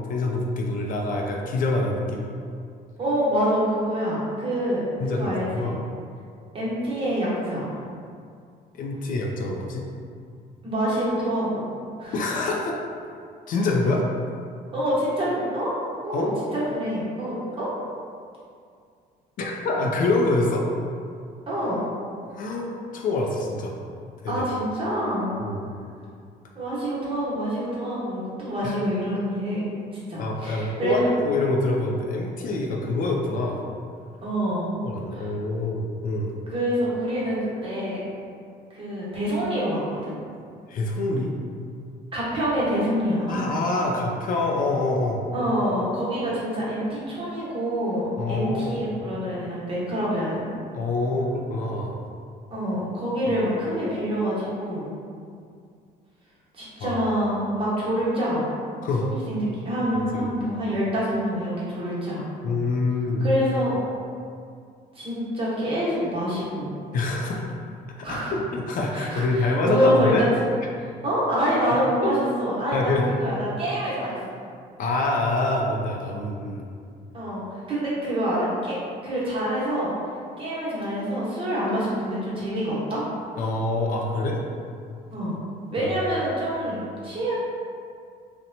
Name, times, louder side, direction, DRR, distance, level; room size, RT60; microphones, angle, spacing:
voice 1, 0.0-2.3 5.0-5.8 8.7-9.8 12.1-12.8 13.5-14.0 16.1-16.3 19.4-20.7 22.3-23.7 24.2-24.4 25.4-25.7 28.6-28.7 30.2-33.6 34.8-36.4 40.7-41.3 43.3-45.2 48.2-48.7 50.7-52.0 56.8-57.0 58.8-59.1 60.1-60.3 62.4-63.3 66.9-67.4 68.0-70.2 72.0-72.1 72.7-73.0 74.8-76.7 83.4-84.4 85.8-85.9, left 2 dB, 55° left, -1 dB, 0.4 m, -26 dB
voice 2, 3.0-5.7 6.5-7.7 10.6-11.7 12.0-12.2 14.7-15.7 16.0-17.7 21.5-21.9 24.3-25.3 26.5-29.7 30.1-31.1 34.2-34.7 35.1-35.3 36.5-38.0 38.7-40.1 42.1-43.4 45.3-50.5 52.5-54.9 56.5-58.4 59.0-62.3 63.2-63.7 64.9-66.7 68.0-68.3 68.9-70.3 71.0-74.2 77.1-78.7 79.0-79.9 80.4-83.0 85.1-85.4 85.7-87.3, equal, 30° right, -8 dB, 1.0 m, -26 dB
2.8 x 2.1 x 2.6 m, 2.3 s
cardioid pair, 110°, 17 cm